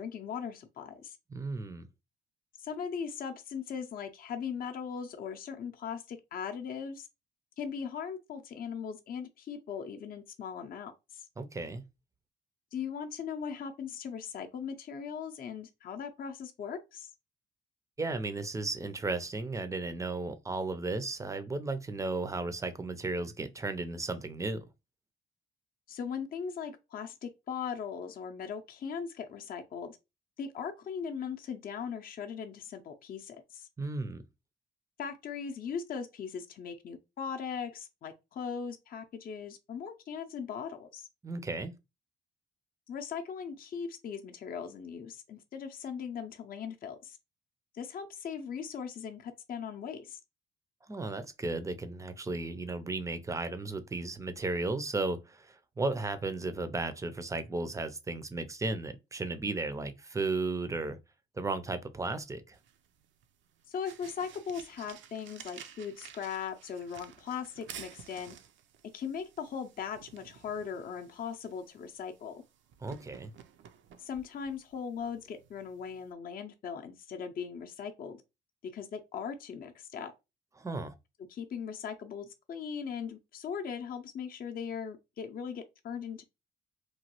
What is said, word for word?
drinking water supplies. Hmm. Some of these substances, like heavy metals or certain plastic additives, can be harmful to animals and people even in small amounts. Okay. Do you want to know what happens to recycled materials and how that process works? Yeah, I mean, this is interesting. I didn't know all of this. I would like to know how recycled materials get turned into something new. So, when things like plastic bottles or metal cans get recycled, they are cleaned and melted down or shredded into simple pieces. Hmm. Factories use those pieces to make new products like clothes, packages, or more cans and bottles. Okay. Recycling keeps these materials in use instead of sending them to landfills. This helps save resources and cuts down on waste. Oh, that's good. They can actually, you know, remake items with these materials. So, what happens if a batch of recyclables has things mixed in that shouldn't be there, like food or the wrong type of plastic? So, if recyclables have things like food scraps or the wrong plastics mixed in, it can make the whole batch much harder or impossible to recycle. Okay. Sometimes whole loads get thrown away in the landfill instead of being recycled because they are too mixed up. Huh. So keeping recyclables clean and sorted helps make sure they are get really get turned into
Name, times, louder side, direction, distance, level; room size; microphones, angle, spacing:
voice 1, 0.0-1.2 2.6-7.1 7.6-11.3 12.7-17.1 25.9-30.0 30.4-33.7 35.0-41.1 42.9-47.2 47.7-50.2 63.7-68.3 68.9-72.3 74.0-78.2 78.6-80.1 81.3-86.2, left 7 dB, 50° left, 0.5 m, -39 dB
voice 2, 1.3-1.9 11.4-11.8 18.0-24.6 33.8-34.2 41.2-41.7 50.9-61.0 61.3-62.6 72.8-73.3 80.6-80.9, right 3 dB, 15° right, 0.4 m, -35 dB
sound 1, 62.5-76.1, right 9 dB, 70° right, 0.4 m, -53 dB
3.0 x 2.3 x 2.9 m
cardioid pair, 90°, 20 cm